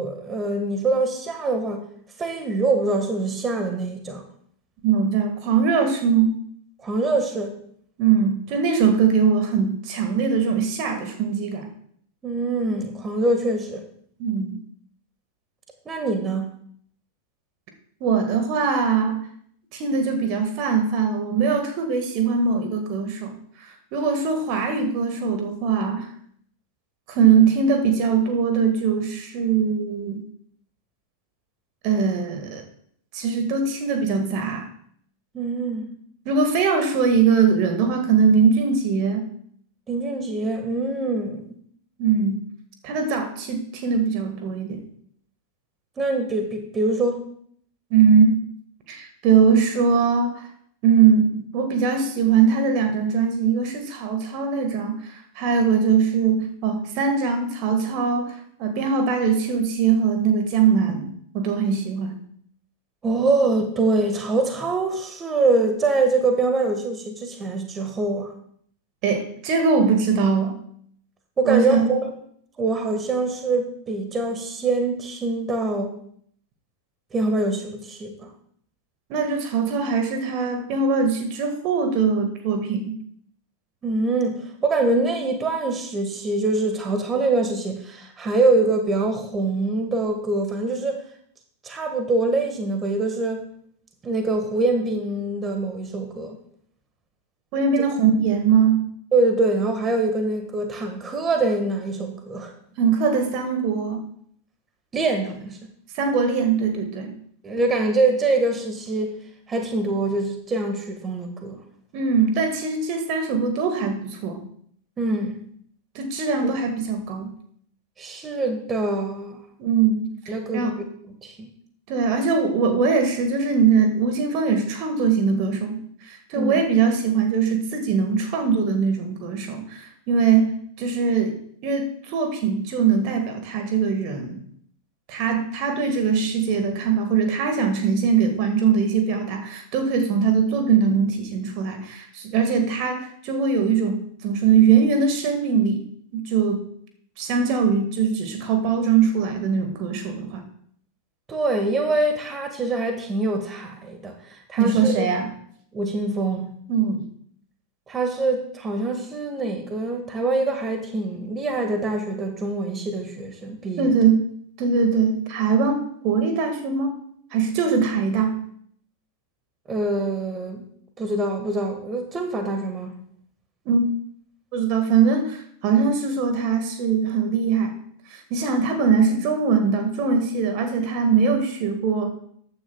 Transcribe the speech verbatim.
呃，你说到夏的话，飞鱼我不知道是不是夏的那一张，嗯，对，狂热是吗？狂热是，嗯，就那首歌给我很强烈的这种夏的冲击感。嗯，狂热确实。嗯，那你呢？我的话听的就比较泛泛了，我没有特别喜欢某一个歌手。如果说华语歌手的话，可能听的比较多的就是，呃，其实都听的比较杂。嗯，如果非要说一个人的话，可能林俊杰，林俊杰，嗯，嗯，他的早期听的比较多一点。那你比比比如说，嗯，比如说，嗯，我比较喜欢他的两张专辑，一个是曹操那张，还有一个就是哦三张，曹操，呃编号八九七五七和那个江南，我都很喜欢。哦，对，曹操是在这个《标八九七七之前还是之后啊？哎，这个我不知道了，我感觉我想我我好像是比较先听到编号八九七五七吧。那就曹操还是他编号八九七之后的作品。嗯，我感觉那一段时期，就是曹操那段时期，还有一个比较红的歌，反正就是差不多类型的歌，一个是那个胡彦斌的某一首歌，胡彦斌的《红颜》吗？对对对，然后还有一个那个坦克的哪一首歌，坦克的《三国》，恋好像是，《三国恋》，对对对。我就感觉这这个时期还挺多就是这样曲风的歌，嗯，但其实这三首歌都还不错，嗯，这质量都还比较高。是的，嗯，那歌然后就比较好听。对，而且我我我也是，就是你的吴青峰也是创作型的歌手，对我也嗯比较喜欢，就是自己能创作的那种歌手，因为就是因为作品就能代表他这个人，他他对这个世界的看法，或者他想呈现给观众的一些表达，都可以从他的作品当中体现出来，而且他就会有一种怎么说呢，源源的生命力，就相较于就是只是靠包装出来的那种歌手的话。对，因为他其实还挺有才的，他是你说谁呀？吴青峰，嗯，他是好像是哪个台湾一个还挺厉害的大学的中文系的学生毕对对业的，对对对，台湾国立大学吗？还是就是台大？呃，不知道不知道，呃政法大学吗？嗯，不知道，反正好像是说他是很厉害。你想，他本来是中文的，中文系的，而且他没有学过，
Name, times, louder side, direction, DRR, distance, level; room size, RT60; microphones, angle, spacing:
voice 1, 0.0-1.8 2.2-4.2 6.8-7.5 12.2-13.8 15.9-16.5 35.3-35.9 39.9-41.5 46.0-47.2 63.0-68.3 71.4-72.1 72.6-75.9 77.1-78.3 83.8-91.0 91.6-93.4 94.0-96.3 99.1-102.5 104.9-105.6 107.4-109.1 109.5-111.6 115.0-115.4 116.4-116.6 118.0-119.4 120.3-120.8 121.1-121.5 126.4-126.6 151.3-154.9 155.7-156.5 157.9-163.9 169.7-170.7 171.0-173.0, right 2 dB, 20° right, 5 dB, 1.6 m, -24 dB
voice 2, 4.8-6.3 8.0-11.7 14.2-14.6 18.0-19.2 19.7-26.1 27.1-30.2 31.8-32.6 33.1-34.7 36.3-39.2 42.0-42.4 42.8-44.8 47.9-48.4 48.9-50.4 50.8-62.2 69.0-70.6 71.4-71.9 79.1-83.0 97.5-98.9 102.8-104.0 105.9-107.1 111.9-114.5 116.0-117.3 119.6-120.8 121.9-130.5 130.8-131.4 131.6-134.4 135.1-145.9 146.1-146.7 147.2-150.4 154.6-155.3 156.7-157.0 163.8-164.3 164.6-166.9 167.3-168.4 173.7-173.8 174.5-177.8 178.1-182.1, right 6 dB, 45° right, 5 dB, 1.7 m, -21 dB
14.5 x 9.5 x 2.3 m, 0.62 s
figure-of-eight pair, 90°, 0 cm